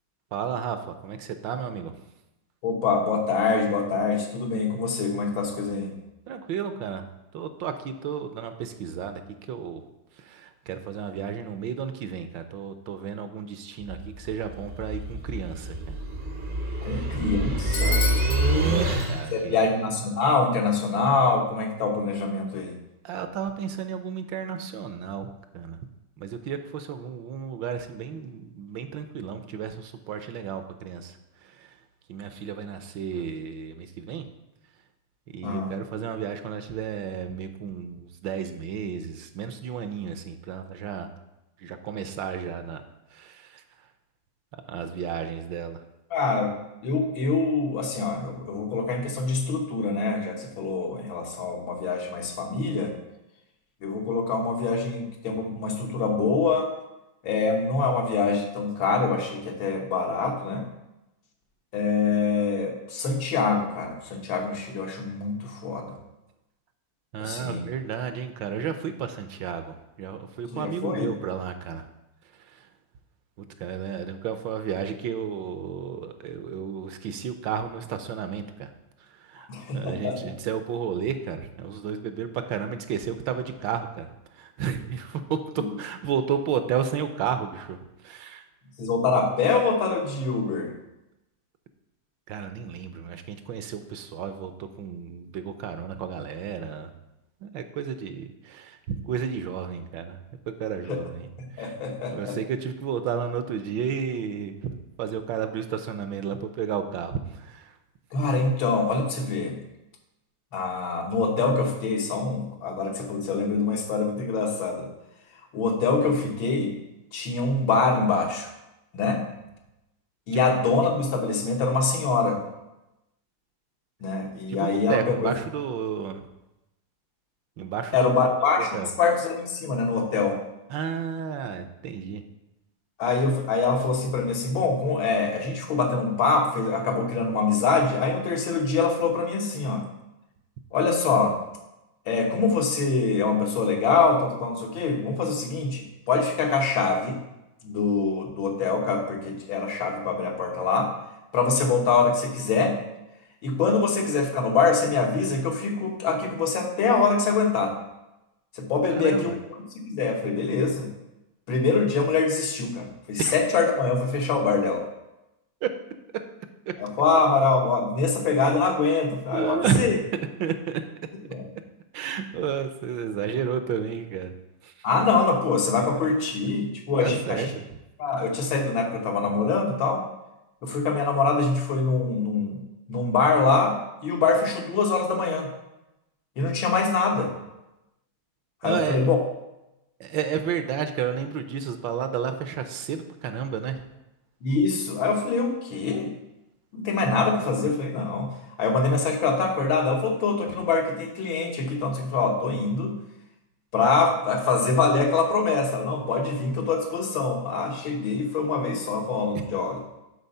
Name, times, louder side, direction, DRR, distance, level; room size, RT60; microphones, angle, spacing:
voice 1, 0.3-1.9 6.3-7.1 7.3-9.2 9.5-9.8 10.2-16.0 16.8-17.2 18.6-19.7 23.0-25.8 26.2-31.8 32.1-34.3 35.3-41.1 41.6-42.8 43.1-43.6 44.7-45.8 67.1-71.9 72.4-72.7 73.4-78.7 79.0-87.8 88.0-88.4 92.3-96.9 97.4-101.3 101.5-101.7 102.1-107.8 120.3-120.4 120.7-120.8 124.5-126.2 127.6-128.1 128.6-128.9 130.7-132.2 158.9-159.3 163.2-163.3 165.6-165.7 166.7-166.8 168.9-169.9 170.4-170.8 171.5-171.6 171.9-174.3 174.6-174.9 176.3-176.4 177.0-177.6 188.6-189.1 190.0-193.8 209.3-209.4, right 8 dB, 80° right, 9 dB, 1.3 m, -32 dB
voice 2, 2.6-6.0 16.8-18.0 19.3-22.8 35.4-35.7 46.1-46.6 46.8-52.9 53.8-56.7 57.2-60.7 61.7-66.0 67.2-67.6 70.5-71.1 79.5-80.3 88.8-90.7 100.9-101.0 101.4-102.4 108.1-109.6 110.5-114.9 115.5-116.8 117.1-118.5 119.0-119.2 120.3-122.4 124.0-125.3 127.9-128.7 129.0-130.4 133.0-139.9 140.7-141.4 142.1-147.2 147.6-150.9 151.3-152.8 153.4-157.8 158.6-159.4 159.8-160.9 161.5-164.8 166.8-170.0 171.3-171.4 174.8-177.5 178.0-180.0 180.6-185.5 186.4-187.3 188.6-189.2 194.4-196.1 196.7-203.0 203.7-209.8, left 4 dB, 85° left, 2 dB, 1.9 m, -24 dB
sound 1, 13.8-19.5, right 1 dB, 60° right, 0.5 m, -27 dB
Bell / Doorbell, 17.7-19.6, left 6 dB, 70° left, 0.6 m, -33 dB
8.2 x 4.0 x 5.3 m, 0.93 s
omnidirectional pair, 2.1 m